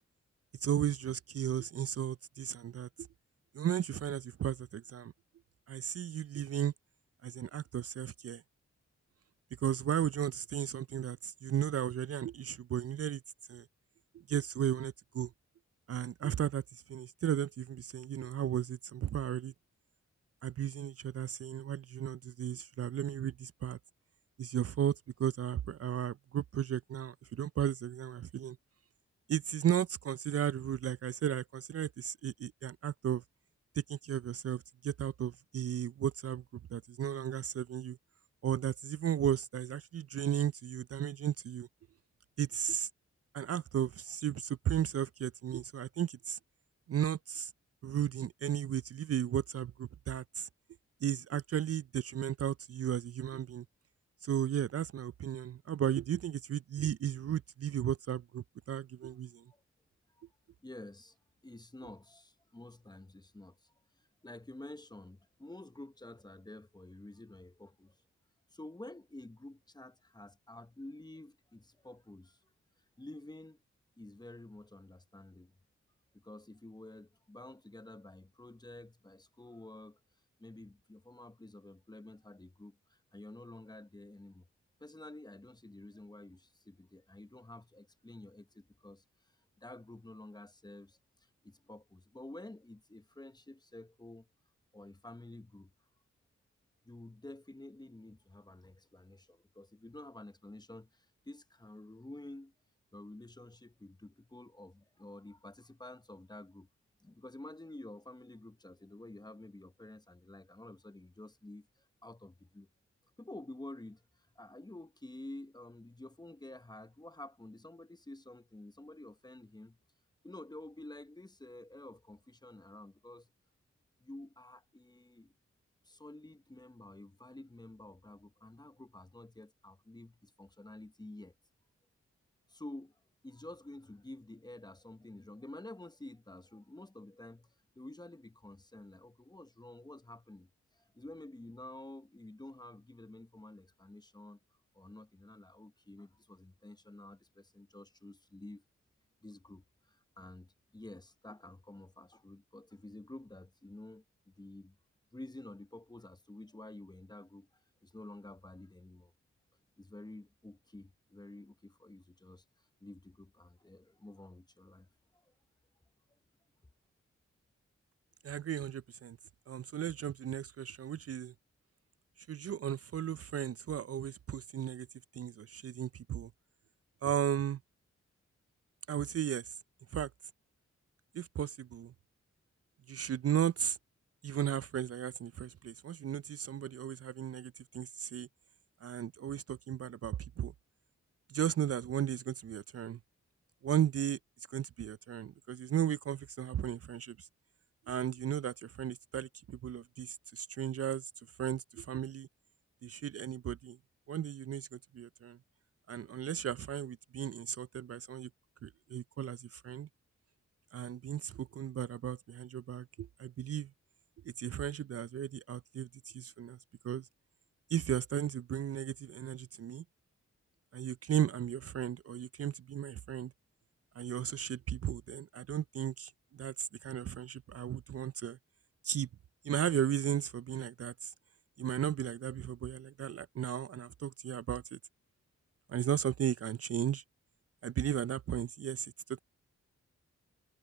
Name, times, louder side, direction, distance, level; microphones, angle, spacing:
voice 1, 0.6-3.1 3.5-5.1 5.7-6.7 7.2-8.4 9.6-13.2 13.5-13.7 14.1-15.3 15.9-19.5 20.4-23.8 24.4-28.6 29.3-33.2 33.8-36.4 36.7-38.0 38.4-41.7 42.4-42.9 43.3-46.4 46.9-47.5 47.8-50.5 51.0-53.7 54.2-59.4 168.2-169.2 169.5-171.3 172.3-174.9 175.1-176.3 177.0-177.6 178.9-179.6 179.9-180.1 181.1-181.9 182.9-183.8 184.2-188.3 188.8-190.5 191.3-193.0 193.6-194.2 194.5-197.3 197.9-201.1 201.4-202.3 202.8-203.8 204.1-205.4 205.9-208.3 208.6-209.9 210.7-213.7 214.2-216.6 216.8-217.1 217.7-219.8 220.7-223.3 224.0-228.4 228.8-229.1 229.4-231.1 231.6-234.8 235.7-237.0 237.6-239.2, right 10 dB, 55° right, 0.4 m, -35 dB
voice 2, 60.6-61.2 61.4-68.0 68.5-72.5 73.0-73.6 74.0-75.5 76.1-80.0 80.4-84.5 84.8-89.0 89.6-91.0 91.4-94.3 94.7-95.7 96.8-102.5 102.9-106.7 107.0-112.7 113.2-114.0 114.4-119.8 120.2-123.3 124.0-125.3 125.8-131.3 132.5-132.9 133.2-144.4 144.7-148.6 149.2-154.7 155.1-157.5 157.8-159.1 159.8-162.4 162.8-164.9 165.1-165.3, left 1 dB, 15° left, 0.9 m, -50 dB
cardioid pair, 55°, 30 cm